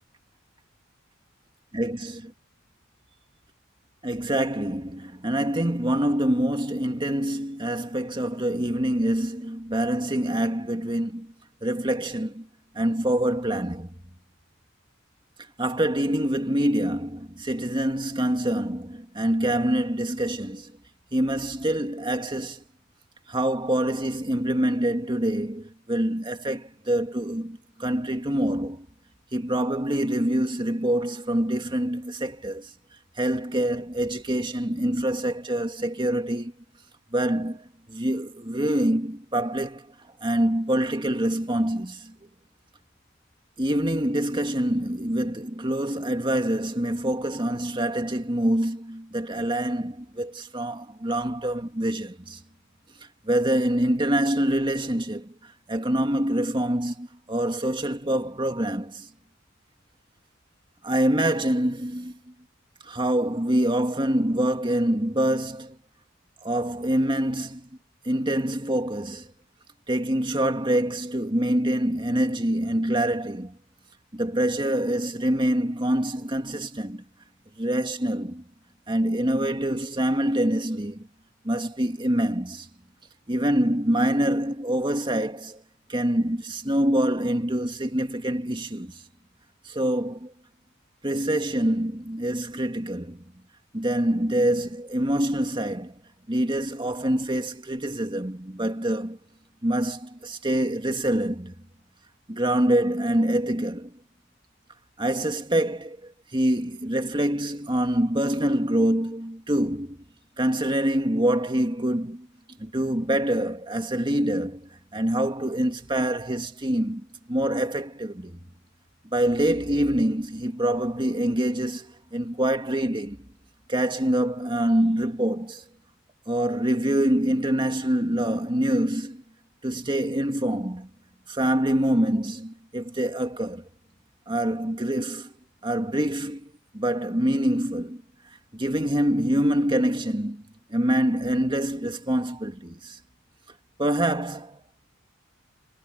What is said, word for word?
Ex- Exactly. And I think one of the most intense aspects of the evening is balancing act between reflection and forward planning. After dealing with media, citizens' concern, and cabinet discussions, he must still assess how policies implemented today will affect the to- country tomorrow. He probably reviews reports from different sectors: healthcare, education, infrastructure, security, while view- viewing public and political responses. Evening discussion with close advisors may focus on strategic moves that align with strong long-term visions. Whether in international relationship, economic reforms, or social pro- programs, I imagine how we often work in bursts of immense, intense focus, taking short breaks to maintain energy and clarity. The pressure is remain cons- consistent, rational, and innovative simultaneously must be immense. Even minor oversights can snowball into significant issues. So, precision is critical. Then there's emotional side. Leaders often face criticism, but uh, must stay resilient, grounded, and ethical. I suspect he reflects on personal growth too, considering what he could do better as a leader and how to inspire his team more effectively. By late evenings, he probably engages in quiet reading, catching up on reports, or reviewing international law news to stay informed. Family moments, if they occur, are grief are brief but meaningful, giving him human connection and endless responsibilities. Perhaps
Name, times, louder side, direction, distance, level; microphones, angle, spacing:
voice 1, 1.7-2.3 4.0-11.3 11.6-12.5 12.7-13.9 15.6-20.7 21.1-22.6 23.3-28.9 29.3-32.7 33.2-36.5 37.1-39.9 40.2-42.2 43.6-52.4 53.2-55.3 55.7-59.1 60.8-62.2 62.8-65.8 66.4-67.7 68.0-69.3 69.9-73.6 74.1-77.0 77.6-78.4 78.9-81.1 81.4-82.7 83.3-85.6 85.9-89.0 89.7-90.3 91.0-93.2 93.7-96.0 96.3-99.2 99.6-101.5 102.3-103.9 105.0-110.0 110.4-112.3 112.6-118.4 119.1-123.3 123.7-125.6 126.3-129.2 129.6-130.9 131.3-133.6 134.3-135.3 135.6-138.0 138.5-140.4 140.7-143.0 143.8-144.6, right 1 dB, 25° right, 2.2 m, -25 dB
head